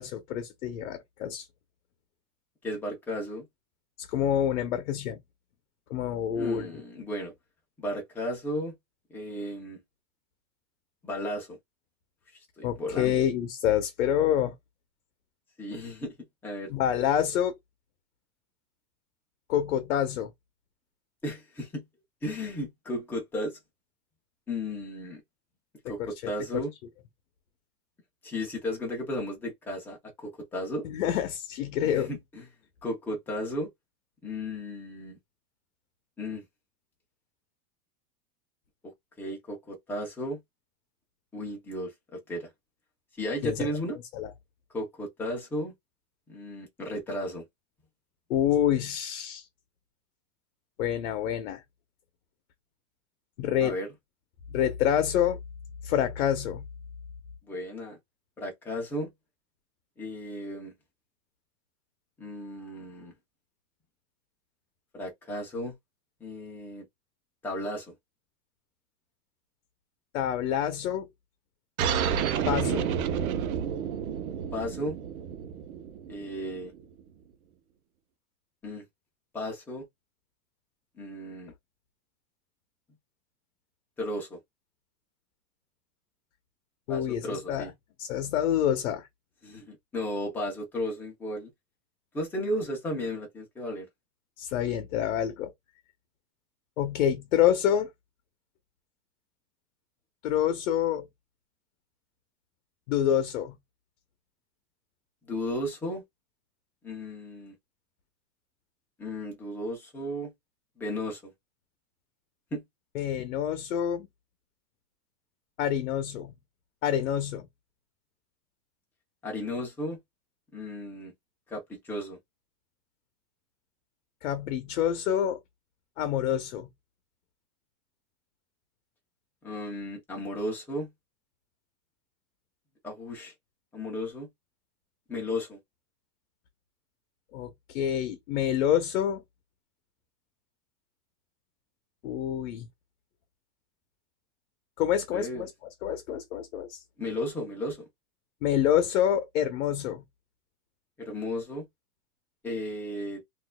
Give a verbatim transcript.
Por eso te dije barcazo. ¿Qué es barcazo? Es como una embarcación. Como un... Mm, bueno, barcazo, em, balazo. Uy, estoy Ok, volando. estás, pero... Sí, a ver. Balazo, cocotazo. Cocotazo. Mm, Te corché, te cocotazo. corché. Sí, sí te das cuenta que pasamos de casa a cocotazo. Sí, creo. Cocotazo. mm, mm, ok, cocotazo. Uy, Dios, espera. Sí, ahí ya tienes Piénsala, una. piénsala. Cocotazo. mm, retraso. Uy, buena, buena. A Re- ver, Retraso, fracaso. buena. Fracaso. eh, mm, fracaso. eh, tablazo. Tablazo, paso. Paso. eh, mm, paso. mm, trozo. Paso, Uy, esa trozo, sí. está, esa está dudosa. No, paso, trozo igual. Tú has tenido usas también, me la tienes que valer. Está bien, te la valgo. Ok, trozo, trozo, dudoso. Dudoso. mm, mm, dudoso. Venoso. Penoso, harinoso. Arenoso. Harinoso. mm, caprichoso. Caprichoso, amoroso. mm, amoroso. ah, ush, amoroso. Meloso. Ok, meloso. Uy. ¿Cómo es? ¿Cómo es? ¿Cómo es? Pues, ¿Cómo es? ¿Cómo es? ¿Cómo es? ¿Cómo es? ¿Cómo es? meloso, meloso. Meloso, hermoso. Hermoso. eh,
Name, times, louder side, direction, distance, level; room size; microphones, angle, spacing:
voice 1, 0.0-1.5 4.0-5.2 5.9-6.8 12.6-14.5 16.7-17.5 19.5-20.3 25.8-26.1 26.5-26.6 30.8-32.1 43.4-43.6 44.1-44.3 48.3-49.5 50.8-51.6 53.4-53.7 54.5-55.4 55.8-56.7 70.1-71.1 72.5-72.9 86.9-87.7 88.0-89.1 94.4-95.5 96.8-97.9 100.2-101.1 102.9-103.6 112.9-114.1 115.6-116.4 116.8-117.5 124.2-125.4 126.0-126.7 137.3-139.2 142.0-142.7 144.8-145.5 145.8-146.8 148.4-150.0, left 10 dB, 60° left, 0.8 m, -27 dB
voice 2, 2.6-3.4 6.4-7.3 7.8-8.7 9.1-9.8 11.0-11.5 12.6-13.3 15.6-16.1 16.4-16.7 21.2-21.8 22.2-23.6 24.5-25.2 25.9-26.7 28.2-30.9 31.8-32.5 32.8-33.7 34.2-35.2 36.2-36.4 39.2-40.4 41.3-42.5 43.2-44.0 44.7-45.7 46.3-47.4 53.6-53.9 57.5-58.0 58.4-59.1 60.0-60.7 62.2-63.1 64.9-65.7 66.2-66.8 67.4-67.9 74.5-75.0 76.1-76.7 78.6-78.8 79.3-79.8 81.0-81.5 84.0-84.4 86.9-87.7 89.4-91.5 92.1-93.9 105.3-106.0 106.8-107.5 109.0-110.3 110.8-111.3 112.5-112.6 119.2-120.0 120.5-121.1 121.5-122.2 129.4-130.9 132.8-133.3 133.7-134.3 135.1-135.6 145.1-145.5 147.0-147.9 151.0-151.6 152.4-153.2, left 1 dB, 5° left, 0.6 m, -34 dB
sound 1, 71.8-76.8, right 8 dB, 75° right, 0.8 m, -30 dB
4.0 x 2.6 x 2.2 m
supercardioid pair, 170°, 43 cm